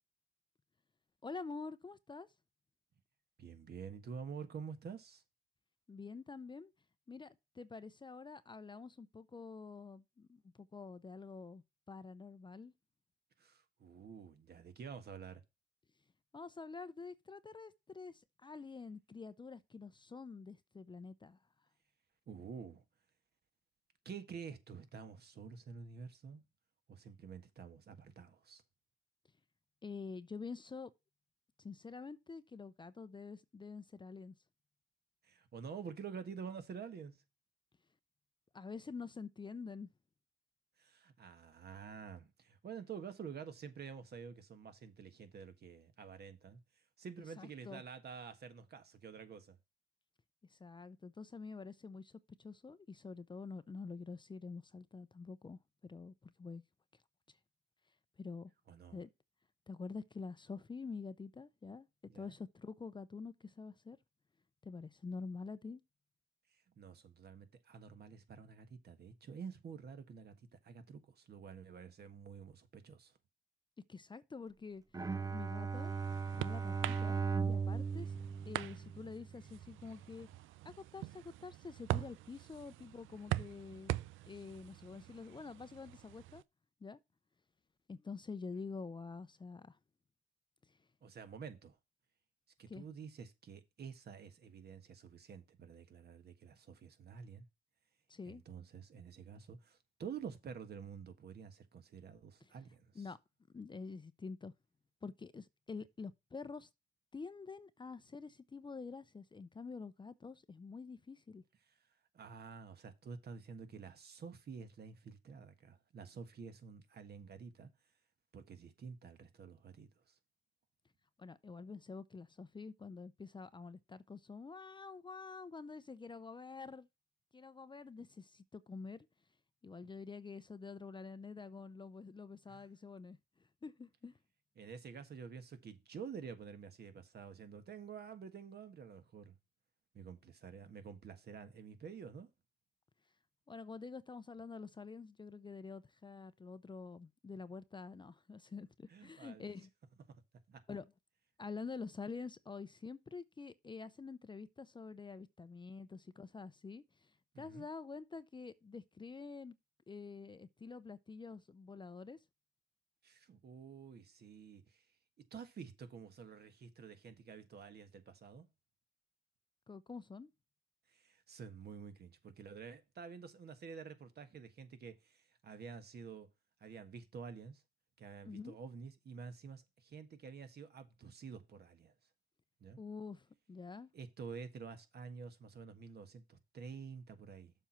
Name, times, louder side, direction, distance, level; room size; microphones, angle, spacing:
voice 1, 1.2-2.3 5.9-6.7 7.1-12.7 16.3-21.4 29.8-30.9 31.6-34.4 38.5-39.9 47.4-47.8 50.5-56.6 58.2-58.5 58.9-59.1 59.7-61.9 62.1-64.0 64.6-65.8 73.9-74.8 75.3-75.9 76.4-78.1 78.4-80.3 80.6-84.0 84.3-86.4 86.8-87.0 87.9-89.8 90.7-90.8 92.7-92.8 98.1-98.4 102.9-103.2 103.5-104.5 105.0-106.7 107.1-111.4 121.2-126.9 127.3-129.1 129.6-133.2 133.6-134.2 143.5-149.7 150.7-150.9 151.4-159.5 159.9-162.2 169.7-170.3 178.2-178.6 182.8-183.9, left 4 dB, 25° left, 0.6 m, -47 dB
voice 2, 3.4-5.2 13.4-15.4 22.3-22.8 24.0-26.4 26.9-28.6 35.2-37.2 40.8-46.6 47.0-49.6 58.7-59.0 62.1-62.4 66.8-73.1 91.0-91.8 92.6-97.4 98.3-103.1 112.1-117.7 118.3-120.1 132.5-132.7 134.6-139.3 139.9-142.3 148.9-149.5 150.5-150.6 157.3-157.7 163.0-164.8 165.3-168.4 170.9-176.3 176.6-177.6 178.0-181.9 182.6-182.8 183.9-187.5, right 6 dB, 55° right, 1.5 m, -49 dB
Bowed string instrument, 74.9-79.3, right 5 dB, 20° right, 0.5 m, -37 dB
sound 1, 75.3-86.4, right 15 dB, 85° right, 0.5 m, -44 dB
7.2 x 4.4 x 5.7 m
cardioid pair, 90°, 20 cm